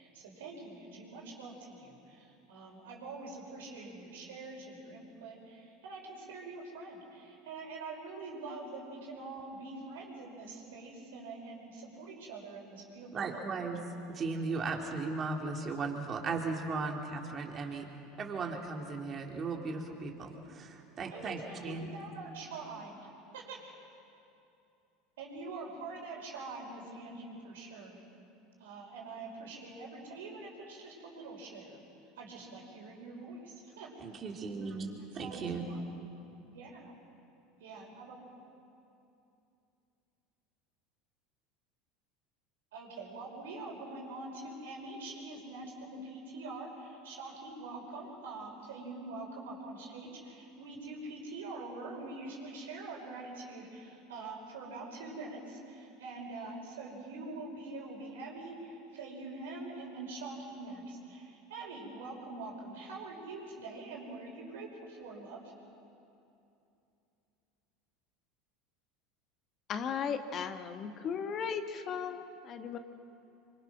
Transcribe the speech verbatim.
So thank you, Angie. Much love to you. Um, I've always appreciated your shares and your input, and I consider you a friend. And I, and I really love that we can all be friends in this space and and support each other in this beautiful world. Likewise, Jean, you're absolutely marvelous. You're wonderful. As is Ron, Catherine, Emmy, everyone that comes in here. You're all beautiful people. Thank, thank you. Jean. That tribe. And you are part of that tribe, Miss Angie, for sure. Uh, and I appreciate every time, even if it's just a little share. I just like hearing your voice. Thank you, Jean. Thank you. Yeah. Yeah. Okay, well, we are going on to Emmy. She is next in the P T R. Shaki, welcome. Uh, Fayun, welcome up on stage. We do P T R order. We usually share our gratitude uh, for about two minutes. And uh, so you will be, it will be Emmy, Fayun M, and then Shaki next. Emmy, welcome, welcome. How are you today, and what are you grateful for, love? I am grateful. I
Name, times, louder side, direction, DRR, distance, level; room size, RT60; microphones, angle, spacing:
voice 1, 0.0-13.4 21.0-23.8 25.2-28.0 28.6-31.8 32.2-34.2 35.2-35.8 36.4-36.9 37.6-38.1 42.7-65.5, right 3 dB, 80° right, -1 dB, 5.4 m, -45 dB
voice 2, 13.1-13.8 14.1-17.9 18.2-21.9 34.0-35.7, right 4 dB, 35° right, 1 dB, 3.3 m, -37 dB
voice 3, 69.7-72.8, left 7 dB, 45° left, 7 dB, 1.5 m, -36 dB
25.5 x 24.0 x 6.2 m, 2.7 s
hypercardioid pair, 85°, 0 cm